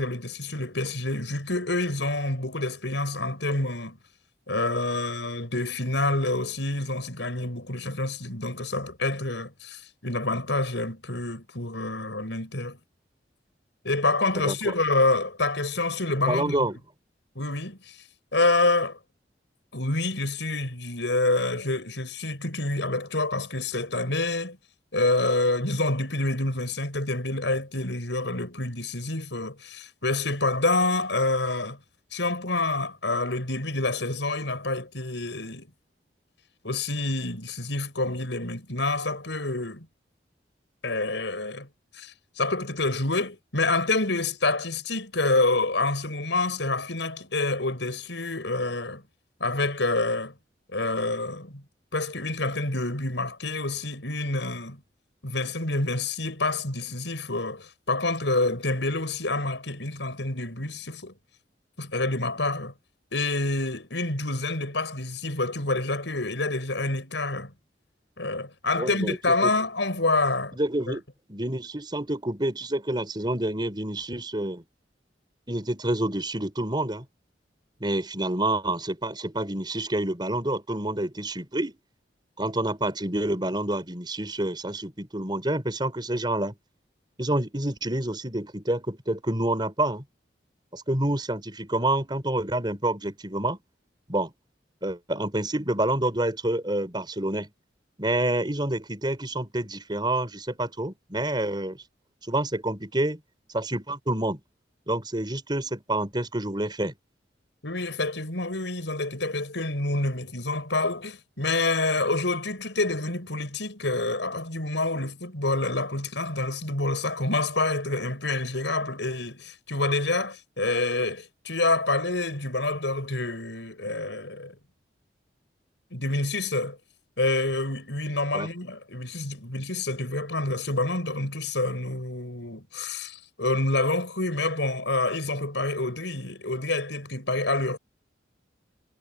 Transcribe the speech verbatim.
le tester sur le P S G, vu qu'eux, ils ont beaucoup d'expérience en termes euh, de finale aussi. Ils ont aussi gagné beaucoup de Champions League. Donc, ça peut être un avantage un peu pour euh, l'Inter. Et par contre, sur euh, ta question sur le ballon d'or, oui, oui. Euh, oui, je suis, euh, je, je suis tout oui avec toi parce que cette année, euh, disons depuis deux mille vingt-cinq, Dembélé a été le joueur le plus décisif. Mais cependant, euh, si on prend euh, le début de la saison, il n'a pas été aussi décisif comme il est maintenant. Ça peut, euh, ça peut peut-être jouer. Mais en termes de statistiques, euh, en ce moment, c'est Rafinha qui est au-dessus euh, avec euh, euh, presque une trentaine de buts marqués, aussi une euh, vingt-cinq bien vingt-six passes décisives. Euh, par contre, euh, Dembélé aussi a marqué une trentaine de buts, sauf erreur de ma part, et une douzaine de passes décisives. Tu vois déjà qu'il y a déjà un écart. Euh, en ouais, termes de talent, on voit... Vinicius, sans te couper, tu sais que la saison dernière, Vinicius, euh, il était très au-dessus de tout le monde. Hein. Mais finalement, ce n'est pas, c'est pas Vinicius qui a eu le ballon d'or. Tout le monde a été surpris. Quand on n'a pas attribué le ballon d'or à Vinicius, ça a surpris tout le monde. J'ai l'impression que ces gens-là, ils, ont, ils utilisent aussi des critères que peut-être que nous, on n'a pas. Hein. Parce que nous, scientifiquement, quand on regarde un peu objectivement, bon, euh, en principe, le ballon d'or doit être euh, barcelonais. Mais ils ont des critères qui sont peut-être différents, je ne sais pas trop. Mais euh, souvent, c'est compliqué, ça surprend tout le monde. Donc, c'est juste cette parenthèse que je voulais faire. Oui, effectivement, oui, oui, ils ont des critères peut-être que nous ne maîtrisons pas. Mais aujourd'hui, tout est devenu politique. Euh, à partir du moment où le football, la politique entre dans le football, ça commence par être un peu ingérable. Et tu vois déjà, euh, tu as parlé du ballon d'or de, euh, de Vinicius. Euh, oui, oui, normalement, ouais. Vinicius, Vinicius devrait prendre ce ballon d'or. Nous tous, nous... Euh, nous l'avons cru, mais bon, euh, ils ont préparé Audrey. Audrey a été préparé à leur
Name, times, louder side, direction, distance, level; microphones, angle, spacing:
voice 1, 0.0-4.0 4.5-12.8 13.8-16.7 17.3-18.0 18.3-19.0 19.7-24.6 24.9-31.8 32.1-35.7 36.6-39.9 40.8-41.7 41.9-49.0 49.4-50.3 50.7-51.6 51.9-54.8 55.2-61.1 61.8-62.7 63.1-67.5 68.2-70.6 70.9-71.0 107.6-124.5 125.9-126.8 127.2-137.8, left 2 dB, 85° left, 6.2 m, -27 dB
voice 2, 14.3-14.7 16.3-16.8 68.8-69.5 70.5-71.0 71.3-74.6 75.5-77.0 77.8-81.8 82.4-86.5 87.2-90.0 90.7-93.6 94.1-94.3 94.8-97.5 98.0-101.8 102.3-103.2 103.5-104.4 104.9-106.9 128.3-128.5, right 1 dB, 25° right, 4.6 m, -28 dB
head